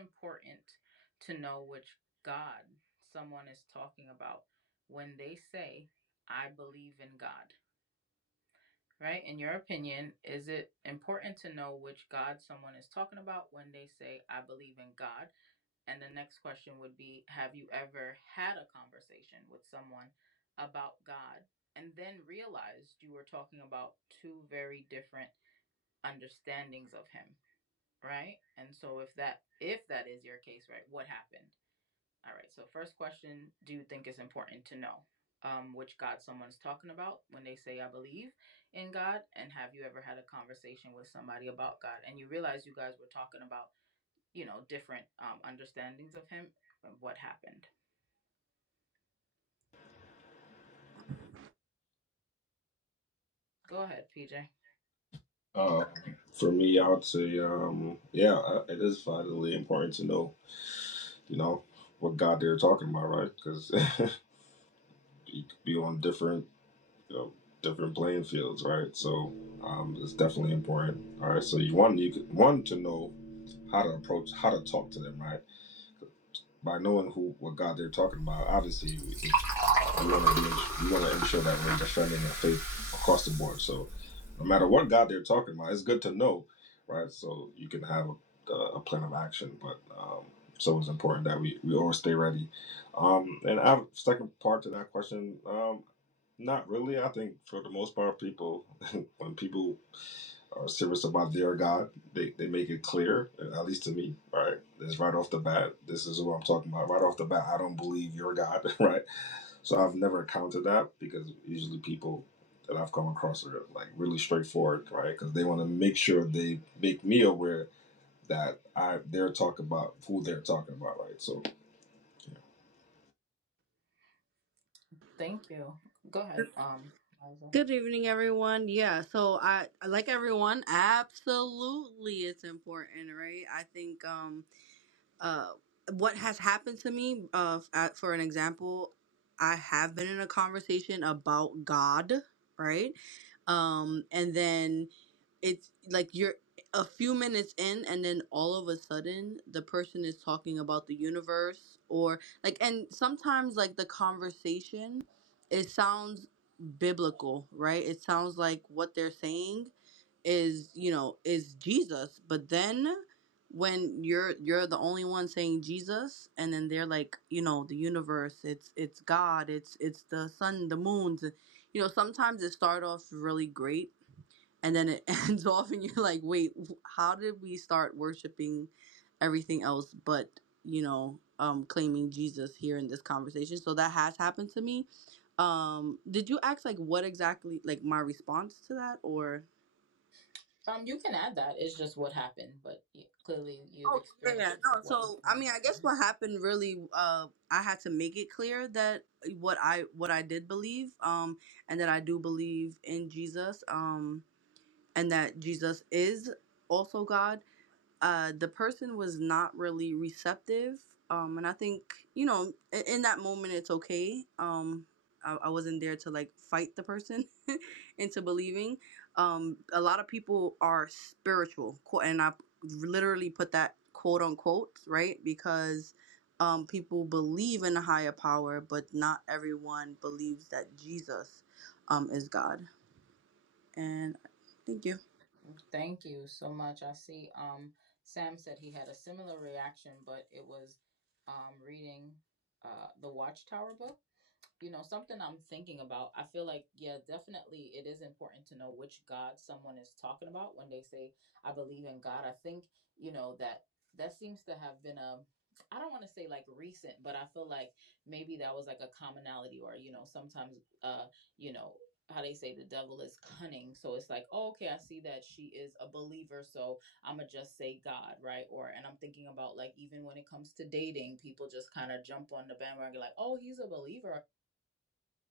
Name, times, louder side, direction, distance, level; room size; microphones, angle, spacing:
voice 1, 0.0-1.9 2.2-2.8 3.1-4.4 4.9-5.8 6.3-7.4 9.0-15.5 15.9-20.1 20.6-21.4 21.8-25.3 26.0-27.3 28.0-29.3 29.6-31.5 32.2-35.0 35.4-43.7 44.3-46.5 46.8-47.6 53.6-54.5 124.0-124.1 125.2-125.8 126.0-126.9 127.2-127.5 190.1-194.4 194.8-195.0 195.2-195.4 195.8-195.9 235.4-237.7 238.1-240.7 241.3-242.2 242.6-243.9 244.6-251.1 251.4-252.6 253.0-253.6 253.9-255.2 255.7-261.8 262.1-274.2, right 2 dB, 55° right, 0.8 m, -43 dB
voice 2, 51.1-51.5 127.5-134.4 135.2-135.6 135.9-138.9 139.4-142.2 142.6-144.9 145.4-145.6 145.8-146.3 146.7-151.6 151.9-155.0 155.5-156.3 156.6-159.7 160.2-163.0 163.5-171.3 171.7-173.9 174.6-178.7 179.2-180.3 180.6-189.4 193.8-204.2 205.0-206.4 206.7-207.4 208.0-210.8 211.1-214.8 215.2-222.3 222.6-223.7 223.9-225.9 226.4-231.3 231.6-232.7 233.8-234.2 234.7-235.0, right 7 dB, 85° right, 0.3 m, -32 dB
voice 3, 55.5-55.9 56.4-64.2 65.3-66.4 67.1-67.3 67.6-69.3 69.6-73.1 73.7-75.9 76.6-79.3 79.9-82.6 82.9-86.4 86.9-88.2 88.5-90.3 90.6-95.8 96.4-101.9 102.1-112.2 112.7-117.6 118.3-121.5, left 2 dB, 40° left, 0.7 m, -31 dB
sound 1, 69.0-75.4, right 2 dB, 70° left, 0.8 m, -47 dB
Liquid, 78.0-84.7, right 3 dB, 15° right, 1.2 m, -32 dB
3.3 x 2.5 x 2.3 m
head